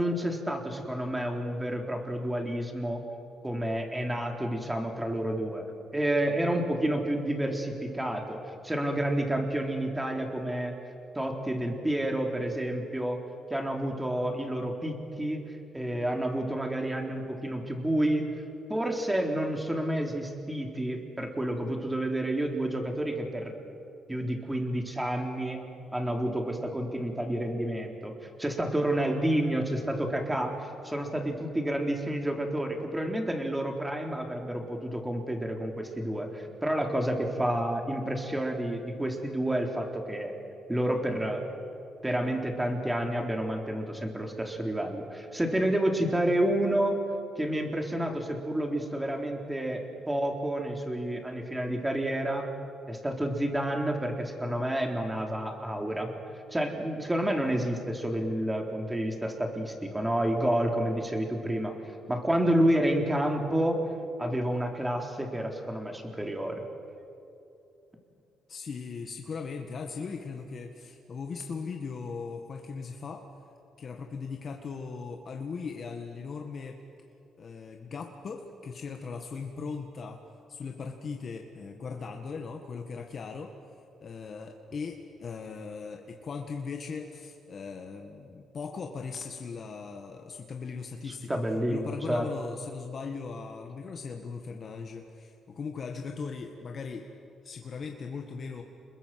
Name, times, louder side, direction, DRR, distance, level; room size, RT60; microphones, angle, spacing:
voice 1, 0.0-3.0 3.4-10.7 11.1-13.2 13.5-15.4 15.7-18.3 18.7-23.5 24.1-25.6 25.9-40.3 40.7-41.5 42.0-46.9 47.4-52.5 52.9-56.1 56.5-61.7 62.1-63.8 64.2-66.6 91.3-92.3, right 1 dB, 10° right, 3 dB, 3.8 m, -29 dB
voice 2, 68.5-73.2 73.8-76.8 77.4-80.2 80.5-83.5 84.0-97.0 97.4-98.6, left 5 dB, 50° left, 3 dB, 1.8 m, -38 dB
28.5 x 21.5 x 7.8 m, 2.8 s
cardioid pair, 90°, 0 cm